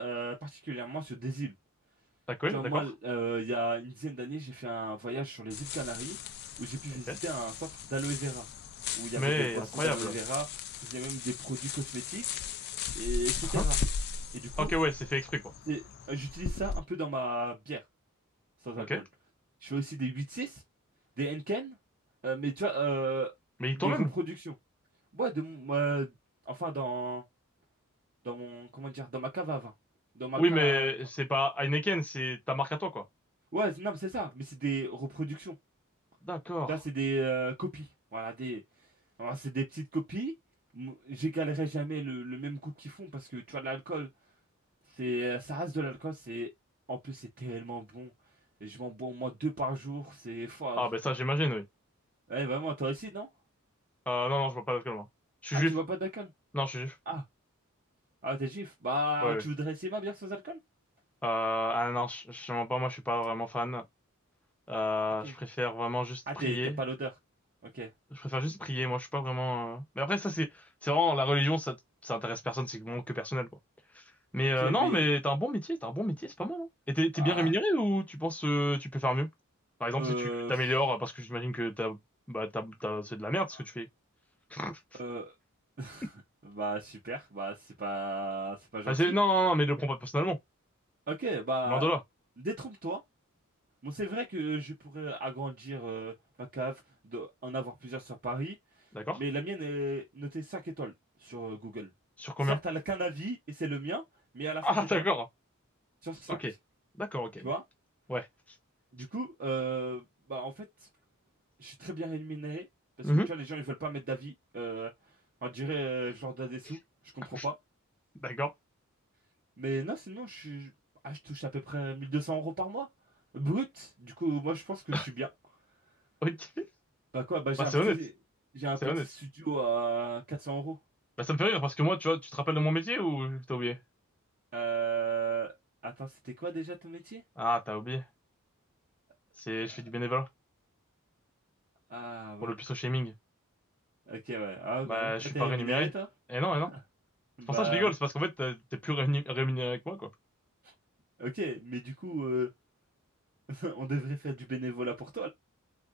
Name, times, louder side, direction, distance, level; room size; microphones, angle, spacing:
voice 1, 0.0-1.5 2.5-6.2 6.6-8.4 8.9-10.5 10.8-12.4 12.9-13.8 14.3-14.7 15.7-15.8 16.1-17.8 18.6-19.0 19.6-20.6 21.2-21.8 22.2-23.3 23.7-24.5 25.1-26.1 26.5-27.2 28.2-29.7 30.2-30.9 33.5-35.5 36.7-38.6 39.2-40.3 40.7-44.1 45.0-46.5 46.9-48.1 48.6-50.8 52.3-53.3 55.5-56.3 57.1-57.2 58.2-60.6 65.2-65.3 66.3-67.1 67.7-67.9 74.6-75.1 77.2-77.5 80.0-80.5 85.0-85.3 85.8-86.1 86.4-89.1 91.1-91.9 92.4-93.0 93.8-96.1 96.5-98.6 99.2-100.9 101.2-101.9 102.4-104.0 104.3-104.7 104.9-105.0 106.0-106.4 107.4-107.6 108.9-110.7 111.6-112.7 113.0-114.9 115.4-116.8 117.1-117.5 119.6-120.7 121.0-122.9 123.3-125.3 127.1-128.1 128.5-130.8 134.5-135.5 135.8-137.2 139.7-139.8 141.9-142.5 144.1-146.1 147.4-147.9 150.6-150.7 151.2-152.5 153.5-155.3, right 2 dB, 40° right, 0.7 m, -35 dB
voice 2, 2.3-2.8 7.1-7.2 9.2-10.1 13.4-13.6 14.6-15.4 18.8-19.0 23.6-24.1 30.4-33.0 36.2-36.7 50.8-51.6 54.1-55.1 55.4-55.8 56.5-56.9 59.2-59.4 61.2-63.8 64.7-66.8 68.1-71.8 72.0-73.5 74.3-79.3 79.8-82.0 82.3-83.9 84.5-84.7 88.9-90.4 91.7-92.0 98.9-99.2 102.2-102.6 104.6-105.3 106.3-106.5 107.0-107.5 108.1-108.3 113.0-113.3 116.7-116.8 117.3-117.4 118.2-118.5 124.9-125.1 126.2-126.7 127.6-127.9 128.8-129.1 131.2-133.8 137.4-138.0 139.4-140.3 142.4-143.1 144.8-145.9 146.3-146.7 147.5-150.1, equal, 5° left, 0.6 m, -30 dB
sound 1, 5.5-16.8, left 6 dB, 50° left, 0.3 m, -37 dB
3.6 x 2.4 x 2.4 m
head